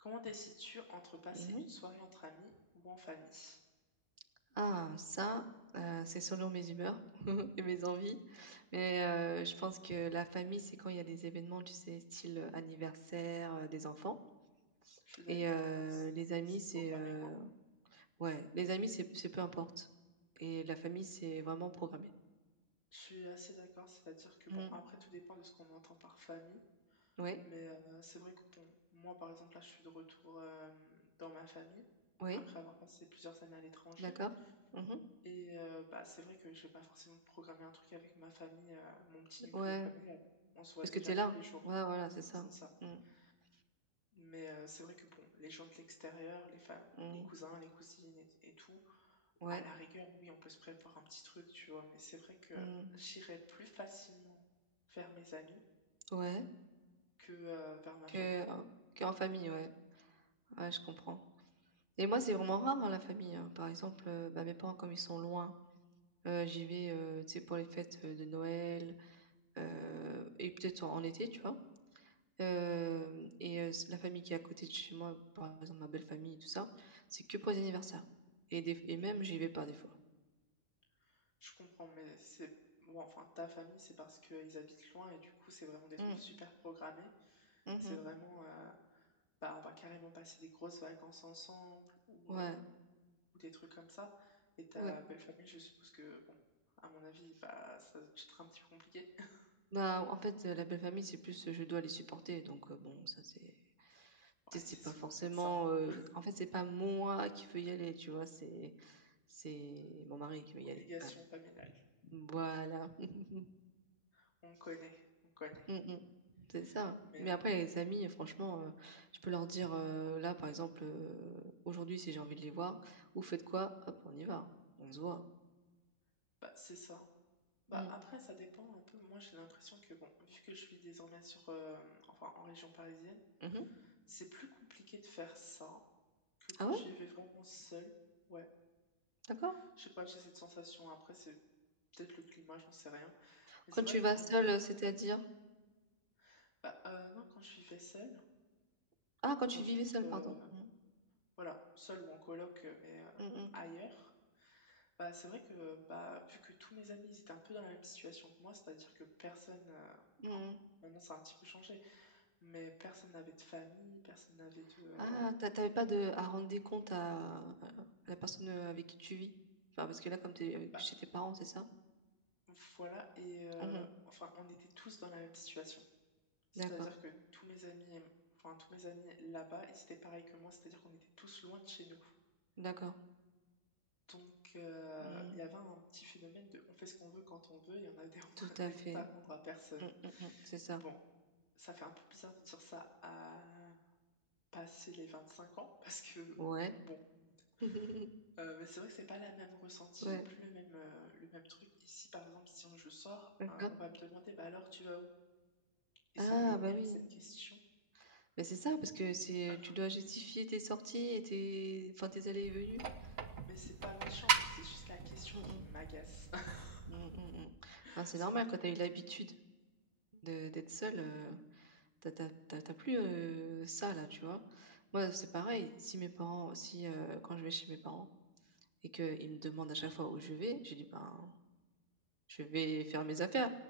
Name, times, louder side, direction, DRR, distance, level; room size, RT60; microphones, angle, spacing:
voice 1, 0.0-3.6 15.1-17.1 22.9-26.6 26.9-27.1 27.4-31.9 32.3-34.1 35.2-40.2 40.6-41.5 42.3-42.7 43.0-43.3 44.1-46.9 47.2-52.7 52.9-54.4 54.9-55.6 57.2-58.3 81.1-82.5 82.8-89.1 89.4-92.6 93.4-94.4 94.7-96.2 96.8-99.5 104.5-105.6 105.9-106.0 110.7-112.2 114.1-115.7 116.5-116.8 117.1-117.4 126.4-127.1 127.7-133.2 133.5-135.8 136.4-137.9 138.3-138.5 139.5-141.4 141.9-144.4 146.2-148.2 149.5-149.7 150.0-150.5 151.4-153.2 153.5-154.1 154.4-160.0 160.3-160.4 160.8-165.3 170.7-170.8 172.5-175.8 176.5-178.1 178.3-182.1 184.1-190.5 190.8-190.9 191.6-193.8 194.5-196.5 196.9-197.0 197.6-197.9 198.4-205.1 206.1-206.8 207.1-207.6 209.5-209.7 213.5-217.1 217.8-218.2, left 2 dB, 55° left, 2 dB, 2.0 m, -52 dB
voice 2, 4.5-5.4 5.7-14.2 14.8-15.0 15.3-17.5 17.9-19.9 20.4-22.1 24.5-24.8 27.2-27.4 32.2-32.4 34.0-34.3 34.7-35.0 39.5-39.9 40.9-41.4 41.6-42.5 42.8-43.0 47.0-47.3 49.4-49.6 52.5-52.9 56.1-56.4 58.1-58.7 59.0-59.7 60.0-60.1 60.5-61.2 62.0-65.5 66.2-69.3 69.5-71.6 71.9-72.1 72.4-78.0 78.5-80.0 86.0-86.2 87.7-88.0 92.3-92.6 94.7-94.9 99.7-103.5 103.8-111.1 112.1-113.5 115.7-116.0 116.4-124.5 124.8-125.2 127.7-127.9 133.4-133.7 136.6-136.8 139.3-139.5 143.5-145.2 149.2-150.7 153.2-153.5 160.2-160.6 165.0-169.3 169.8-171.7 173.6-173.9 176.5-176.9 182.6-182.9 185.0-185.4 188.4-189.0 189.8-189.9 190.2-190.8 196.4-196.7 197.6-198.1 200.0-200.3 203.4-203.7 206.2-207.1 208.0-213.1 215.3-215.6 216.9-219.4 220.1-228.1 228.9-231.3 232.3-233.5, right 3 dB, 40° right, 8 dB, 1.4 m, -40 dB
sound 1, 212.4-217.4, right 5 dB, 70° right, 1.5 m, -41 dB
18.5 x 18.5 x 7.7 m, 1.2 s
omnidirectional pair, 1.4 m